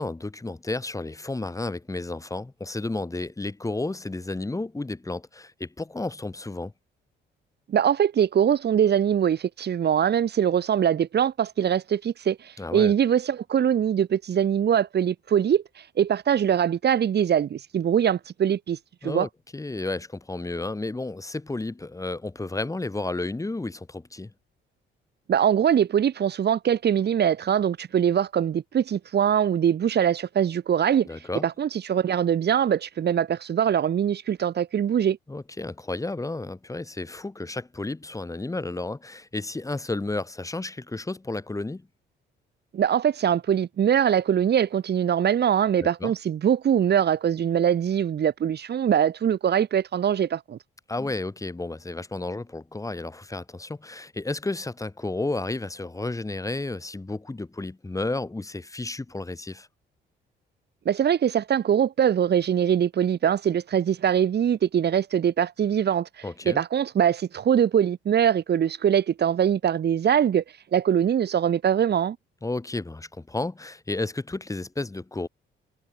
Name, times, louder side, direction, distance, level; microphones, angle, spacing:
voice 1, 0.0-6.7 12.6-12.9 19.0-24.3 31.1-31.4 35.3-41.8 45.8-46.1 50.9-59.7 66.2-66.6 72.4-75.3, left 2 dB, 15° left, 4.1 m, -32 dB
voice 2, 7.7-15.6 16.0-18.8 19.0-19.3 25.3-31.1 31.4-35.2 42.7-50.6 60.9-70.4 70.7-72.2, right 9 dB, 55° right, 2.4 m, -22 dB
cardioid pair, 90°, 20 cm